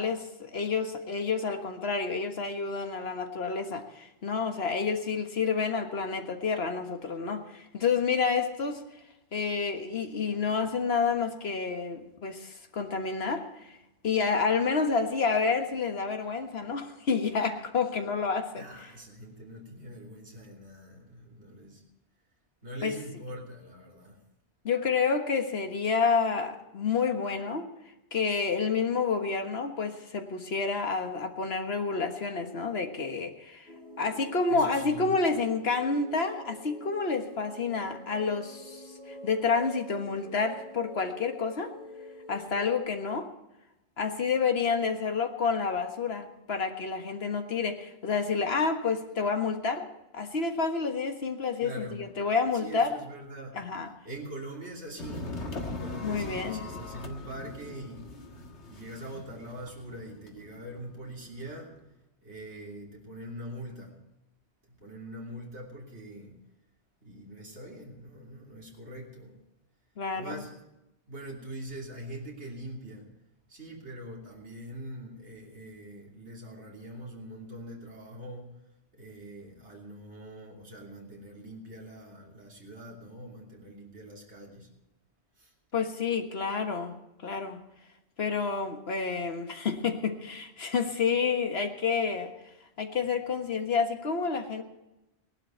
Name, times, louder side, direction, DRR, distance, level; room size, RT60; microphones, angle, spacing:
voice 1, 0.0-8.8 9.3-13.8 14.0-18.6 22.8-22.9 24.6-27.7 28.1-33.7 34.0-41.7 42.3-43.3 44.0-49.9 50.1-52.9 53.5-53.9 56.0-56.6 70.0-70.4 85.7-87.0 87.2-87.6 88.2-92.3 92.8-94.6, left 5 dB, 65° left, 5 dB, 1.7 m, -29 dB
voice 2, 18.6-21.8 22.6-24.2 34.5-35.2 51.6-52.0 52.5-53.6 54.0-55.3 55.6-58.1 58.6-61.7 62.2-64.0 64.7-66.4 67.0-69.4 70.1-70.6 71.1-73.1 73.5-78.5 78.9-84.7 85.4-85.5, right 1 dB, 80° right, -2 dB, 3.3 m, -43 dB
sound 1, 33.6-42.8, equal, 5° left, 6.2 m, -46 dB
sound 2, 55.0-61.9, left 2 dB, 90° left, 1.9 m, -41 dB
18.0 x 11.5 x 4.5 m, 0.93 s
omnidirectional pair, 1.1 m